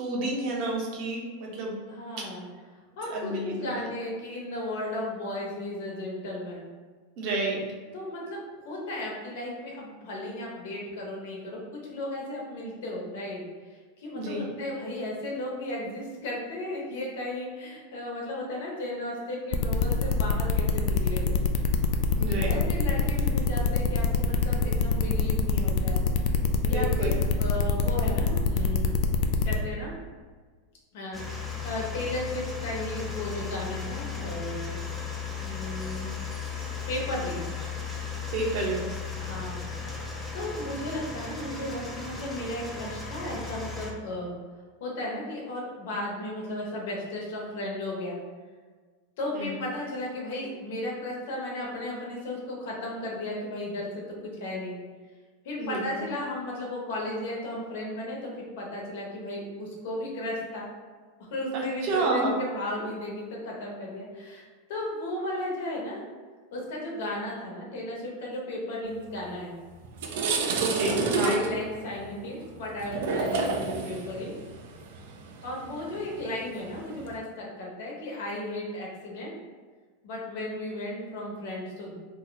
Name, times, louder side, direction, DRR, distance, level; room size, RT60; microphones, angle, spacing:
voice 1, 0.0-1.8 2.2-2.3 3.1-3.8 7.2-7.6 14.1-14.5 22.1-22.6 26.6-27.2 38.3-39.0 49.3-49.6 55.6-56.1 61.5-62.3 70.6-71.3, right 2 dB, 55° right, -2 dB, 0.9 m, -30 dB
voice 2, 1.9-2.5 3.0-6.6 7.9-21.4 22.4-26.0 26.6-28.9 29.4-30.0 30.9-34.8 35.4-36.2 36.9-37.5 39.2-39.7 40.3-44.3 44.8-48.2 49.2-54.8 55.4-60.7 61.3-66.0 66.5-69.5 70.8-74.3 75.4-79.3 80.0-81.9, left 1 dB, 70° left, -2 dB, 1.1 m, -35 dB
sound 1, 19.5-29.5, left 6 dB, 50° left, 0.3 m, -25 dB
sound 2, 31.1-43.9, left 5 dB, 5° left, 0.6 m, -36 dB
sound 3, 69.4-69.5 69.8-77.2, right 3 dB, 70° right, 0.5 m, -30 dB
2.9 x 2.3 x 3.9 m, 1.5 s
supercardioid pair, 125°, 0 cm